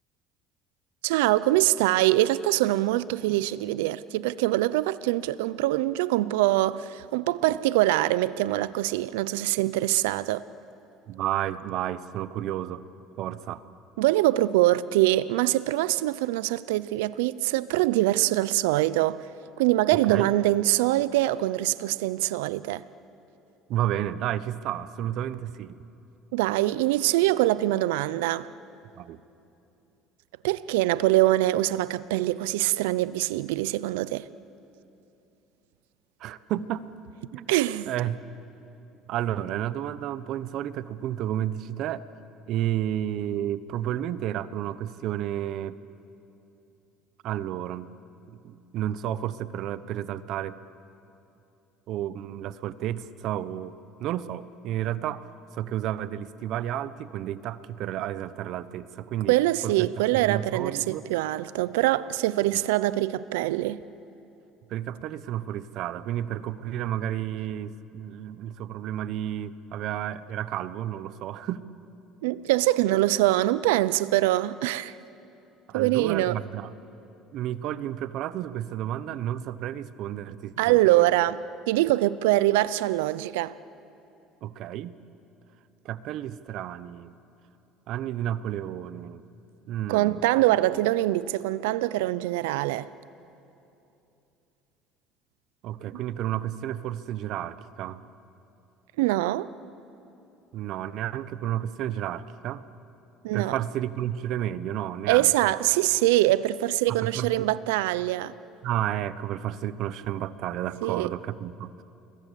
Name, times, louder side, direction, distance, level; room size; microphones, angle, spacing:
voice 1, 1.0-10.4 14.0-19.2 19.6-22.8 26.3-28.5 30.4-34.3 37.5-37.9 59.3-63.8 72.2-75.0 75.7-76.4 80.6-81.4 81.7-83.5 89.9-92.9 99.0-99.5 103.2-103.5 105.1-108.3 110.8-111.1, right 16 dB, 90° right, 0.6 m, -24 dB
voice 2, 11.1-12.8 13.2-13.6 19.9-20.3 23.7-25.8 29.0-29.2 36.2-36.9 37.3-37.5 37.9-38.2 39.1-42.1 42.5-45.8 47.2-47.9 48.3-50.6 51.9-53.7 54.0-55.3 55.5-59.4 59.6-61.0 64.7-71.7 75.7-76.7 77.3-81.1 84.4-85.0 85.8-87.1 87.9-89.2 89.7-90.3 95.6-98.0 100.5-102.6 103.3-105.5 106.9-107.5 108.6-111.8, right 11 dB, 65° right, 1.0 m, -31 dB
29.0 x 21.5 x 8.3 m
supercardioid pair, 95°, 0 cm